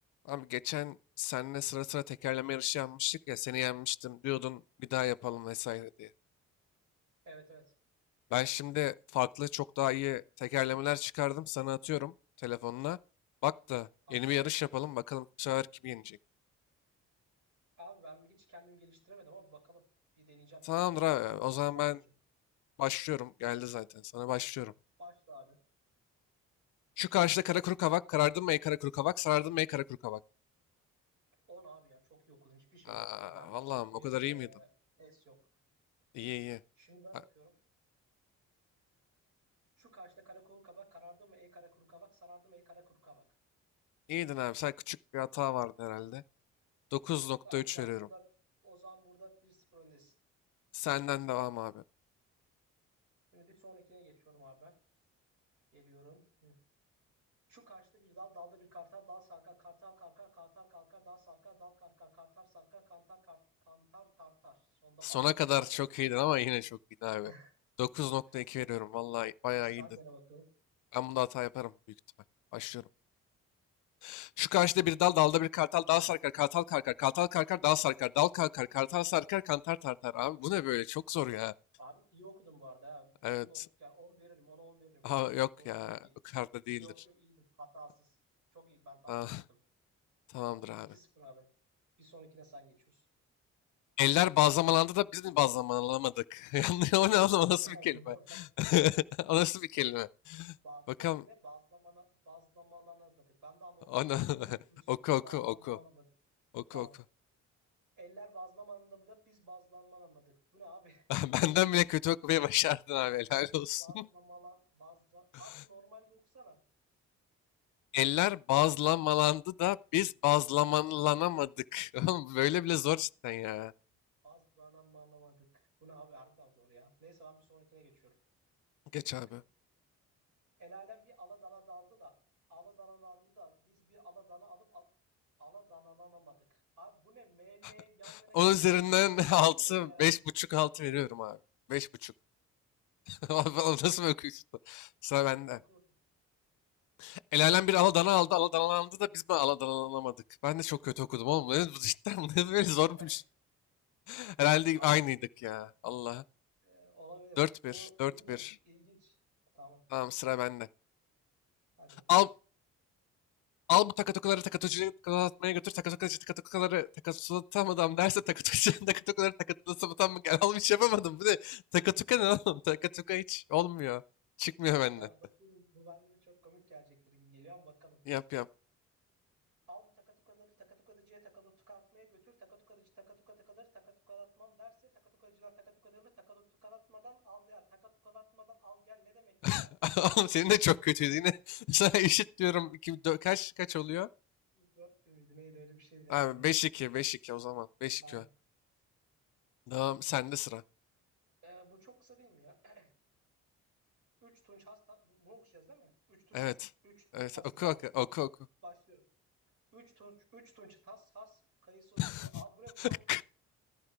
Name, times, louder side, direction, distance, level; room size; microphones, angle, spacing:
voice 1, 0.3-6.1 8.3-12.1 12.4-13.0 13.4-16.2 20.7-22.0 22.8-24.7 27.0-30.2 32.9-34.5 36.1-36.6 44.1-46.2 46.9-48.1 50.7-51.8 65.0-67.3 67.8-69.9 70.9-71.7 72.5-72.8 74.0-81.5 83.2-83.6 85.0-86.0 86.3-86.9 89.1-89.4 90.3-90.9 94.0-100.5 101.0-101.2 103.9-104.6 104.9-105.8 106.5-106.9 111.1-114.1 117.9-123.7 128.9-129.4 138.0-141.4 141.7-142.1 143.1-145.6 147.0-150.1 150.4-153.2 154.1-156.2 157.4-158.5 159.9-160.7 162.1-162.3 163.7-166.2 166.4-169.3 169.7-174.0 174.4-175.1 178.1-178.5 189.4-194.1 196.1-198.2 199.7-200.6 206.3-206.5 207.1-207.3 207.6-208.3 212.0-212.3 212.8-213.2, left 16 dB, 75° left, 0.4 m, -31 dB
voice 2, 7.2-7.7 14.1-14.4 17.8-19.9 20.1-22.0 25.0-25.6 31.5-34.7 35.0-35.4 36.8-37.6 39.8-43.2 47.4-48.3 48.6-50.1 53.3-54.8 55.7-56.6 57.5-63.4 63.7-66.0 67.2-67.5 69.6-70.5 81.8-85.0 85.6-86.1 86.8-88.2 88.5-89.6 90.8-91.4 92.0-93.0 97.6-98.4 100.6-106.1 106.7-106.9 108.0-111.1 113.8-116.6 124.2-128.1 130.6-132.1 132.5-134.9 135.4-139.1 139.4-140.1 143.8-143.9 145.5-145.8 152.7-153.2 154.3-154.4 154.8-155.0 156.6-159.1 159.5-159.8 161.8-162.2 175.0-178.0 179.7-189.7 190.0-190.4 193.7-194.0 194.5-196.4 198.0-198.3 201.4-202.9 204.2-206.5 206.8-207.0 207.3-207.8 208.6-209.0 209.7-213.2, right 1 dB, 80° right, 6.4 m, -54 dB
13.5 x 11.0 x 3.4 m
cardioid pair, 90°, 30 cm